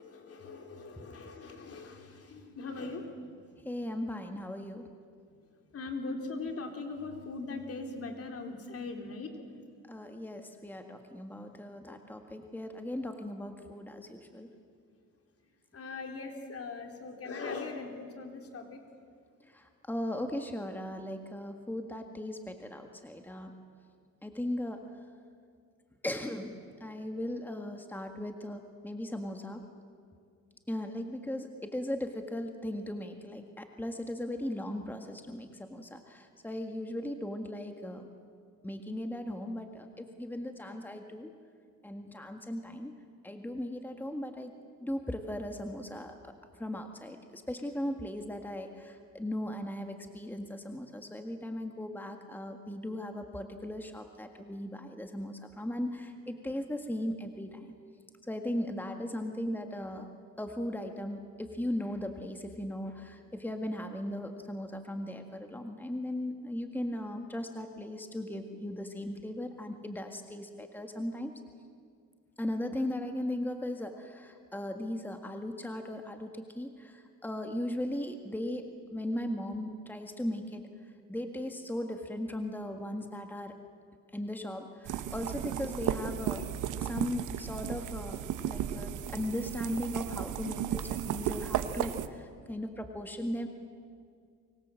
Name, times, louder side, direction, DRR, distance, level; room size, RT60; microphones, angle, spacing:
voice 1, 0.0-3.2 3.6-3.7 5.7-9.3 15.7-18.8, left 3 dB, 50° left, 3 dB, 3.8 m, -40 dB
voice 2, 1.0-1.3 3.6-4.9 9.9-14.5 19.4-23.6 24.2-24.8 26.0-29.6 30.7-38.1 38.6-41.3 41.8-42.9 43.2-44.5 44.8-46.3 46.6-57.7 58.3-60.1 60.4-71.3 72.4-80.6 81.1-83.6 84.1-86.5 86.8-93.5, left 1 dB, 5° left, 5 dB, 1.8 m, -38 dB
boil-in-bag, 84.9-92.1, right 10 dB, 85° right, 1.2 m, -34 dB
25.0 x 24.5 x 7.7 m, 2.2 s
cardioid pair, 90°, 30 cm